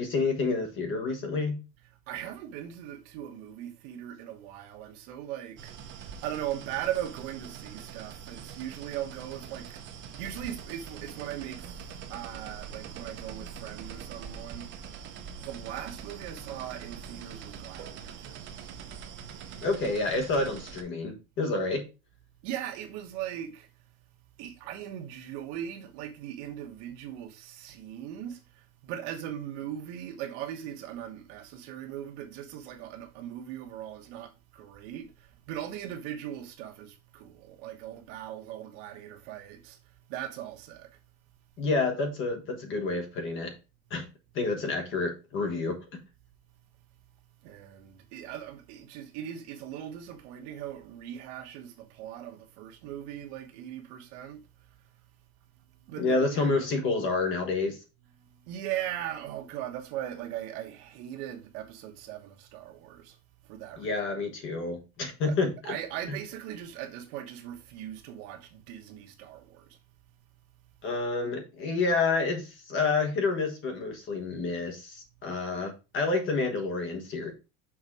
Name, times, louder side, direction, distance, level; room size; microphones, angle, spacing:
voice 1, 0.0-1.6 19.6-21.9 41.6-43.5 43.9-44.1 44.3-45.8 56.0-57.8 63.8-65.7 66.1-66.2 70.8-77.3, left 3 dB, 30° left, 1.4 m, -29 dB
voice 2, 2.1-15.1 15.4-18.5 22.4-23.9 24.4-41.0 47.4-54.9 55.9-56.6 58.2-63.9 65.2-65.3 65.6-69.8, right 11 dB, 60° right, 1.3 m, -39 dB
sound 1, 5.6-20.8, right 7 dB, 30° right, 0.8 m, -43 dB
6.2 x 4.0 x 4.8 m
cardioid pair, 180°, 38 cm